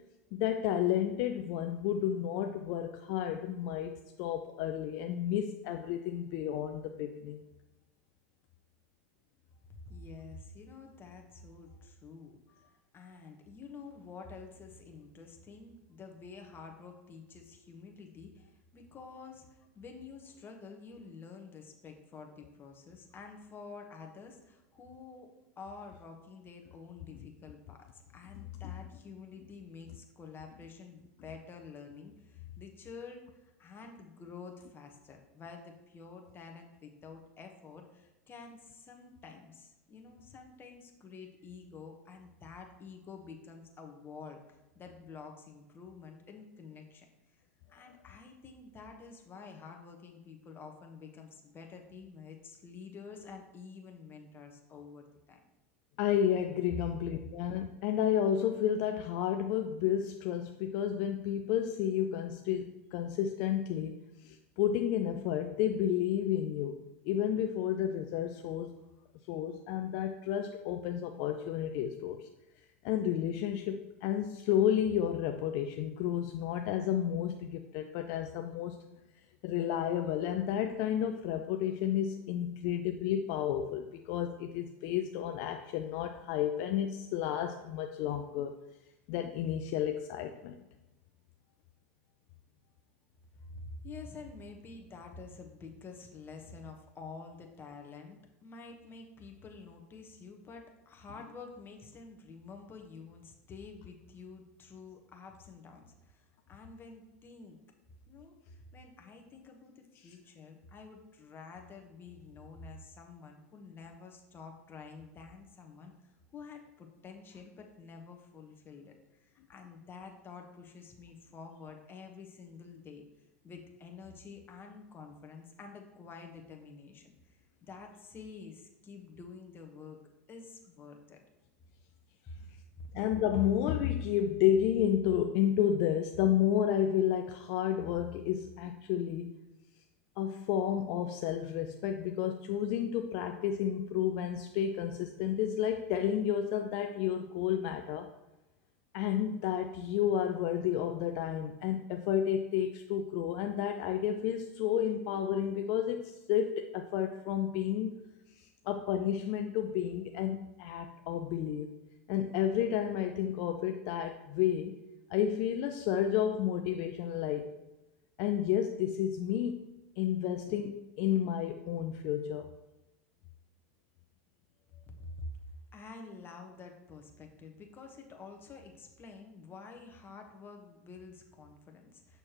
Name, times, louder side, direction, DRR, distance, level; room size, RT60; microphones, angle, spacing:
voice 1, 0.3-3.9 4.2-7.4 56.0-68.7 69.3-72.3 72.8-78.8 79.4-88.5 89.1-90.6 110.1-110.2 132.9-139.3 140.2-148.1 148.9-157.9 158.4-161.7 162.1-164.8 165.1-167.5 168.2-169.7 170.0-172.5, left 10 dB, 55° left, 6 dB, 0.5 m, -31 dB
voice 2, 9.7-12.6 12.9-25.3 25.6-47.1 47.7-55.4 93.4-107.6 108.1-115.9 116.3-118.9 119.2-123.0 123.4-130.0 130.3-131.2 132.3-132.4 174.8-175.3 175.7-182.2, left 4 dB, 30° left, 3 dB, 1.2 m, -49 dB
6.6 x 6.2 x 3.0 m, 1.0 s
hypercardioid pair, 100°, 8 cm